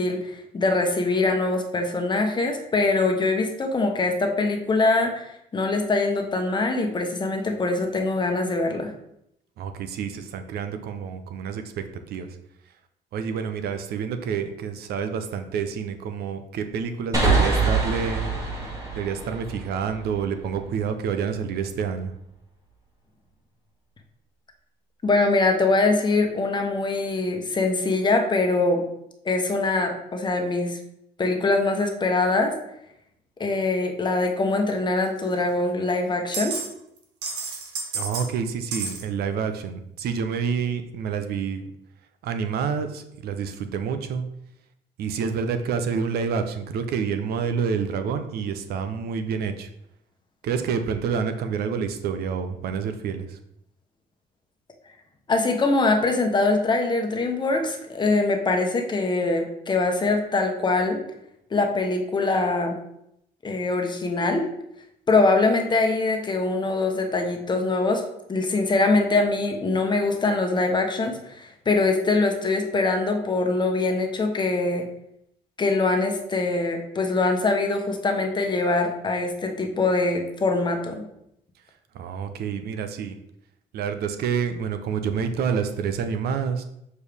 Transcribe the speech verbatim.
de recibir a nuevos personajes, pero yo he visto como que a esta película no le está yendo tan mal y precisamente por eso tengo ganas de verla. Ok, sí, se están creando como, como unas expectativas. Oye, y bueno, mira, estoy viendo que, que sabes bastante de cine, como qué películas debería estarle, debería estarme fijando o le pongo cuidado que vayan a salir este año. Bueno, mira, te voy a decir una muy sencilla, pero es una, o sea, de mis películas más esperadas, eh, la de Cómo entrenar a tu dragón live action. Ah, ok, sí, sí, el live action. Sí, yo me vi, me las vi animadas y las disfruté mucho. Y sí es verdad que va a salir un live action. Creo que vi el modelo del dragón y estaba muy bien hecho. ¿Crees que de pronto le van a cambiar algo a la historia o van a ser fieles? Así como ha presentado el tráiler DreamWorks, eh, me parece que, que va a ser tal cual la película eh, original. Probablemente hay de que uno o dos detallitos nuevos. Sinceramente a mí no me gustan los live actions, pero este lo estoy esperando por lo bien hecho que, que lo han, este, pues lo han sabido justamente llevar a este tipo de formato. Ah, ok, mira, sí. La verdad es que, bueno, como yo me vi todas las tres animadas,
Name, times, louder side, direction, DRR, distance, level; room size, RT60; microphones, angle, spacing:
voice 1, 0.0-8.9 25.0-28.8 29.2-30.8 31.2-32.5 33.4-36.5 55.3-61.0 61.5-62.8 63.4-64.4 65.1-68.0 68.3-74.8 75.6-81.0, left 3 dB, 25° left, 3 dB, 1.0 m, -23 dB
voice 2, 9.6-12.3 13.1-18.3 19.0-22.1 37.9-41.6 42.2-44.2 45.0-49.7 50.4-53.4 81.9-83.2 83.7-86.6, right 6 dB, 70° right, 8 dB, 0.7 m, -28 dB
sound 1, 17.1-20.6, right 3 dB, 20° right, 2.0 m, -25 dB
sound 2, 35.3-35.4 36.3-36.7 37.0-38.3 38.7-39.0, right 4 dB, 90° right, 1.4 m, -30 dB
6.7 x 4.4 x 3.5 m, 0.78 s
cardioid pair, 110°, 17 cm